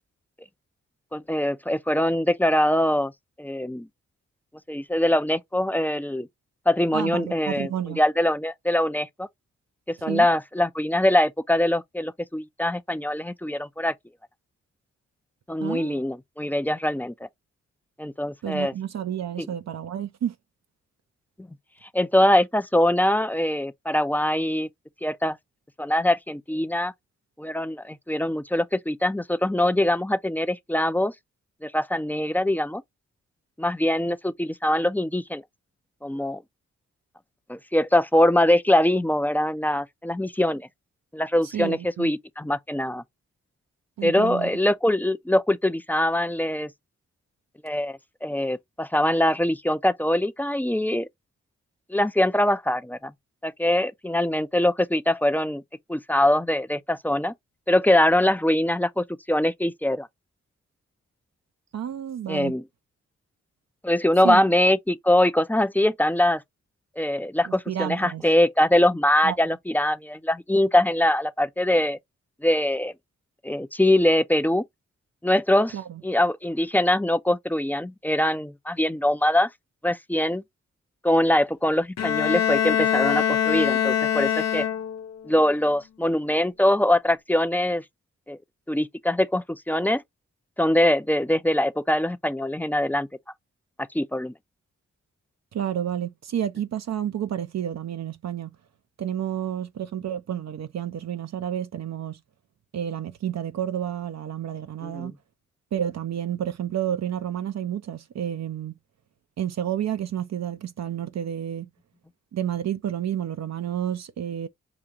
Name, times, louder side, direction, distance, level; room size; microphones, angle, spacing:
voice 1, 1.1-3.1 3.4-3.9 4.7-6.3 6.7-7.7 8.0-9.3 9.9-13.9 15.5-17.1 18.0-18.7 19.4-19.5 21.9-24.7 25.0-25.4 25.8-26.9 27.4-31.1 31.6-32.8 33.6-35.4 36.0-36.4 37.5-40.7 41.1-43.0 44.0-46.7 47.6-51.1 51.9-53.1 53.4-55.6 55.9-57.3 57.7-60.1 62.3-62.6 63.8-66.4 67.0-72.0 72.4-72.9 73.4-74.6 75.2-75.8 76.0-79.5 79.8-80.4 81.0-84.7 85.3-87.8 88.3-88.4 88.7-90.0 90.6-93.1 93.9-94.3 104.8-105.1, left 1 dB, 5° left, 0.4 m, -23 dB
voice 2, 6.9-8.0 10.1-10.3 15.6-16.0 18.4-20.3 41.5-42.1 44.0-44.5 61.7-62.5 64.2-64.4 67.5-68.2 69.2-69.4 75.7-76.0 95.5-98.5 99.0-102.2 102.7-105.1 105.7-108.7 109.4-111.7 112.3-114.5, right 10 dB, 60° right, 0.6 m, -30 dB
Bowed string instrument, 82.0-85.2, left 9 dB, 60° left, 0.6 m, -23 dB
4.9 x 2.5 x 2.8 m
supercardioid pair, 45°, 30 cm